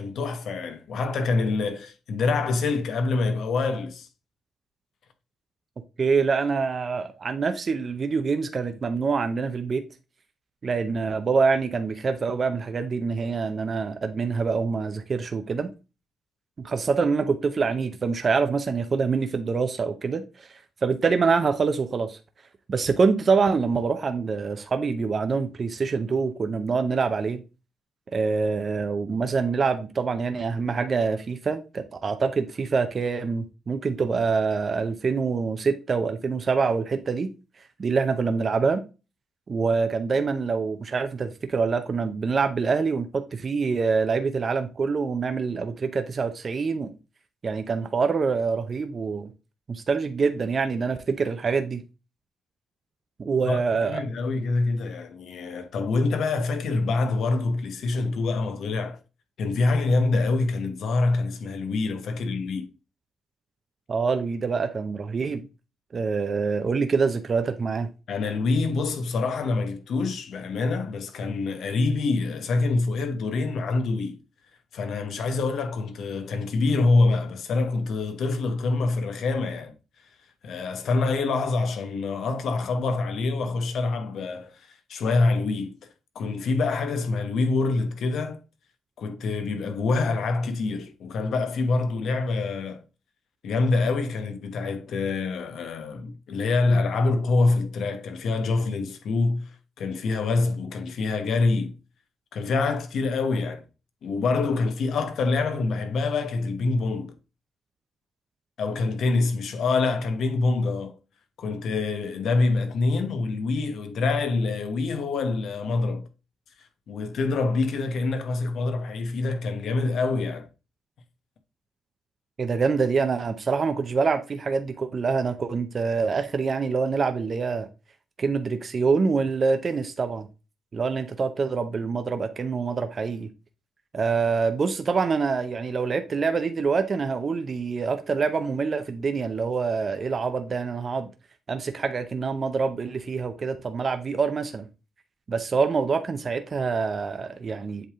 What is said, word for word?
كان تحفه يعني. وحتى كان ال- الدراع بسلك قبل ما يبقى وايرلس. اوكي، لا انا عن نفسي الفيديو جيمز كانت ممنوعه عندنا في البيت، لان بابا يعني كان بيخاف قوي بقى من الحاجات دي، ان هي ان انا ادمنها بقى وما ذاكرش وكده. خاصه ان انا كنت طفل عنيد، فمش هيعرف مثلا ياخدها مني في الدراسه او كده، فبالتالي منعها خالص وخلاص. بس كنت طبعا لما بروح عند اصحابي بيبقى عندهم بلاي ستيشن اتنين، وكنا بنقعد نلعب عليه. آه ومثلا نلعب طبعا يعني اهم حاجه فيفا، كانت اعتقد فيفا كام ممكن تبقى ألفين وستة و2007 والحته دي، دي اللي احنا كنا بنلعبها. وكان دايما، لو مش عارف انت تفتكر ولا لا، كنا بنلعب بالاهلي ونحط فيه آه، لعيبه العالم كله ونعمل ابو تريكه تسعة وتسعين. يعني كان حوار آه، رهيب ومستلجك جدا يعني ان انا افتكر الحاجات دي. اه و جامد قوي كده كده يعني. طب وانت بقى فاكر بعد برضه بلاي ستيشن اتنين بقى ما طلع، كان في حاجه جامده قوي كانت ظاهره، كان اسمها الوي، لو فاكر الوي. اه الوي ده بقى كان رهيب. آه، قول لي كده ذكرياتك معاه. انا الوي بص بصراحه انا ما جبتوش بامانه، بس كان قريبي ساكن فوقيه بدورين عنده وي. فانا مش عايز اقول لك كنت، كان كبير هو بقى، بس انا كنت طفل قمه في الرخامه يعني. آه، استنى اي لحظه عشان اطلع اخبط عليه واخش العب آه، شويه على الوي. كنت في بقى حاجه اسمها الوي وورلد كده، كنت بيبقى جواها العاب كتير، وكان بقى في برضو لعبه جامده قوي كانت بتاعت آه، آه، اللي هي الالعاب القوه في التراك، كان فيها جوفلين ثرو، كان فيها وثب، وكان فيها جري، كان فيها حاجات كتير قوي يعني. وبرضو كان في اكتر لعبه كنت بحبها بقى كانت البينج بونج، او كان تنس، مش اه لا كان بينج بونج اه. كنت ده بيبقى اتنين، والوي دراع الوي هو المضرب، وتضرب بيه كده كأنك ماسك مضرب حقيقي في ايدك، كان جامد قوي يعني. ايه ده جامده دي، انا بصراحه ما كنتش بلعب فيه الحاجات دي كلها. انا كنت آه، اخر يعني اللي هو نلعب اللي هي كأنه دريكسيون والتنس طبعا، اللي هو اللي انت تقعد تضرب بالمضرب اكنه مضرب حقيقي. أه بص طبعا انا يعني لو لعبت اللعبه دي دلوقتي انا هقول دي اكتر لعبه ممله في الدنيا، اللي هو ايه العبط ده يعني، انا هقعد امسك حاجه اكنها مضرب، إيه اللي فيها وكده؟ طب ما العب في ار مثلا. بس هو الموضوع كان ساعتها يعني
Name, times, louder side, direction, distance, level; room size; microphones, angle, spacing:
voice 1, 0.0-4.1 53.5-53.6 53.9-59.0 59.4-62.7 68.1-74.2 74.7-79.7 80.4-84.5 84.9-85.7 86.1-88.4 89.0-92.8 93.4-99.5 99.8-101.7 102.3-103.6 104.0-107.1 108.6-110.9 111.4-116.0 116.9-120.5, left 3 dB, 70° left, 1.1 m, -25 dB
voice 2, 6.0-9.8 10.6-15.7 16.6-22.2 22.7-27.4 28.1-37.3 37.8-38.8 39.5-46.9 47.4-49.3 49.7-51.8 53.2-54.0 63.9-65.5 65.9-67.9 122.4-127.7 128.2-130.3 130.7-133.3 133.9-141.1 141.5-144.7 145.3-147.9, right 5 dB, 40° right, 0.6 m, -25 dB
7.9 x 3.4 x 3.6 m
cardioid pair, 125°, 0 cm